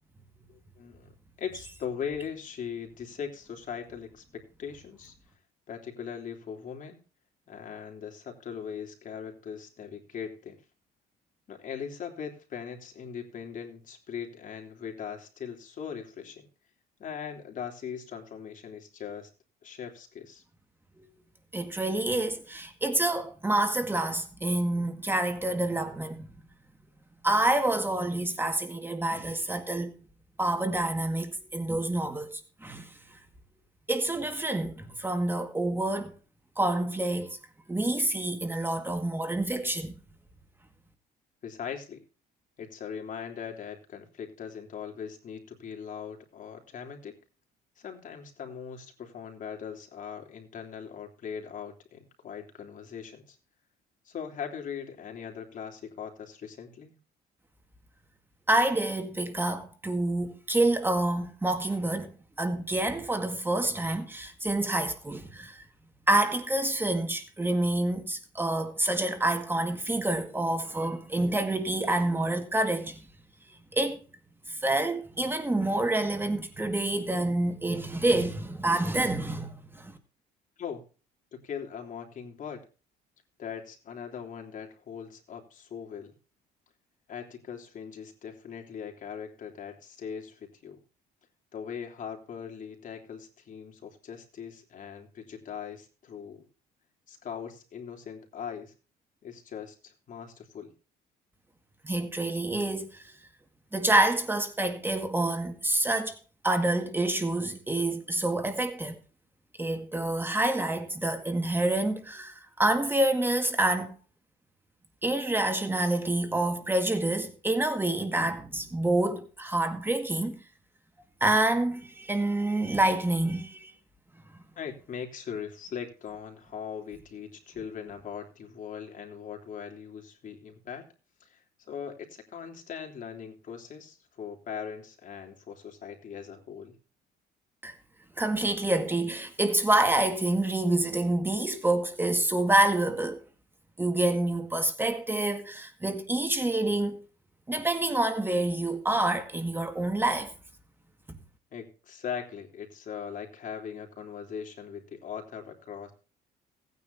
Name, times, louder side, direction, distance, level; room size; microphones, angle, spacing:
voice 1, 0.8-1.1 1.4-5.1 5.7-7.0 7.5-10.6 11.5-16.5 17.0-19.3 19.6-20.4 41.4-42.0 42.6-47.2 47.8-53.4 54.0-56.9 80.6-80.8 81.3-82.6 83.4-86.1 87.1-90.8 91.5-96.4 97.1-98.7 99.2-100.7 124.5-130.8 131.2-136.8 151.5-155.9, left 7 dB, 50° left, 3.4 m, -40 dB
voice 2, 21.5-26.3 27.2-29.9 30.4-32.9 33.9-36.1 36.6-37.4 37.7-39.9 58.5-62.1 62.4-65.6 66.1-73.0 73.7-74.0 74.5-80.0 101.8-103.1 103.7-106.2 106.4-109.0 109.6-114.0 115.0-120.4 121.2-123.7 137.6-137.8 138.2-143.2 143.8-147.0 147.5-150.3 151.1-151.2, right 1 dB, 10° right, 1.8 m, -27 dB
18.0 x 9.6 x 2.7 m
cardioid pair, 110°, 17 cm